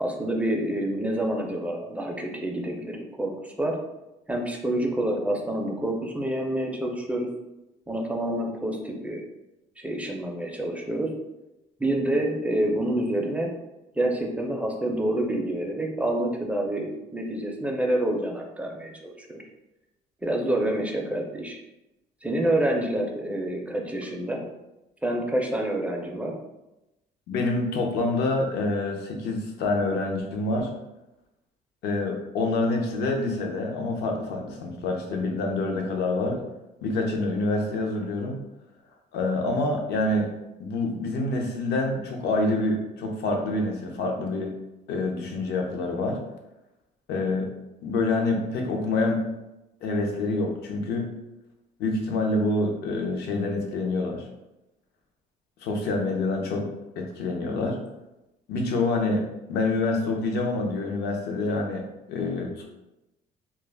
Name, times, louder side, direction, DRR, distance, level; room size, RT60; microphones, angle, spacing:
voice 1, 0.0-3.8 4.3-7.3 7.9-9.2 9.8-11.1 11.8-13.5 14.0-19.4 20.2-21.6 22.2-24.4 25.0-26.3, right 1 dB, 10° right, 1 dB, 0.4 m, -27 dB
voice 2, 27.3-30.7 31.8-36.4 36.8-38.4 39.1-40.3 40.6-44.5 44.9-46.2 47.1-47.5 47.8-49.2 49.8-51.1 51.8-54.2 55.6-56.7 57.0-57.8 58.5-59.2 59.5-61.8 62.1-62.6, left 2 dB, 75° left, 2 dB, 0.6 m, -26 dB
2.2 x 2.1 x 3.3 m, 0.95 s
cardioid pair, 110°, 17 cm